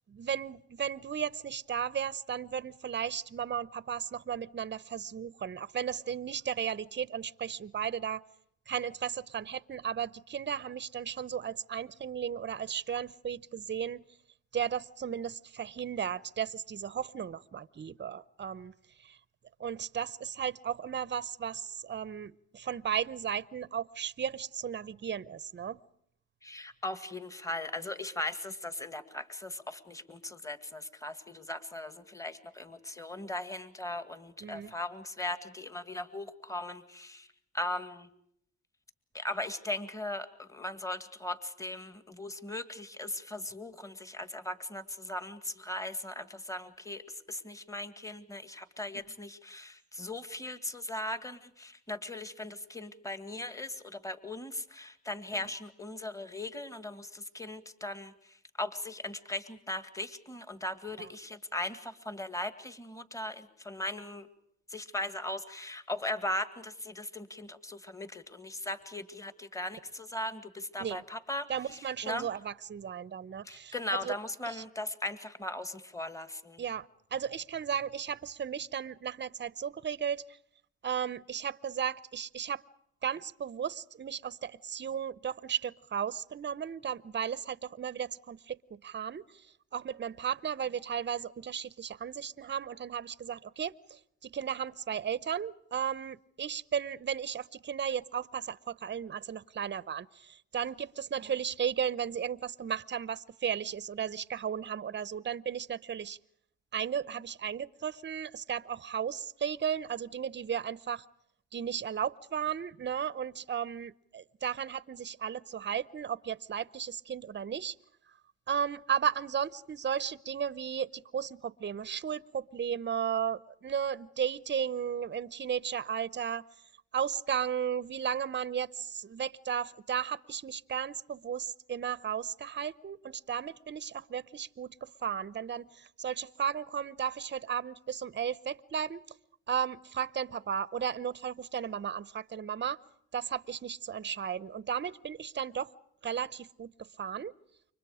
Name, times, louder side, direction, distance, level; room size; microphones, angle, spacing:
voice 1, 0.1-8.2 8.7-14.0 14.5-18.7 19.0-19.2 19.6-25.8 34.4-34.7 61.0-61.1 70.8-71.0 71.5-73.7 74.0-74.2 74.5-74.6 76.6-80.4 80.8-82.6 83.0-89.5 89.7-106.2 106.7-111.0 111.5-117.7 118.5-126.4 126.9-139.0 139.5-142.8 143.1-145.7 146.0-147.3, right 8 dB, 35° right, 0.8 m, -35 dB
voice 2, 26.4-38.1 39.1-64.3 64.7-72.3 73.4-76.6, left 1 dB, 10° left, 2.0 m, -38 dB
29.5 x 25.0 x 5.0 m
cardioid pair, 90°, 30 cm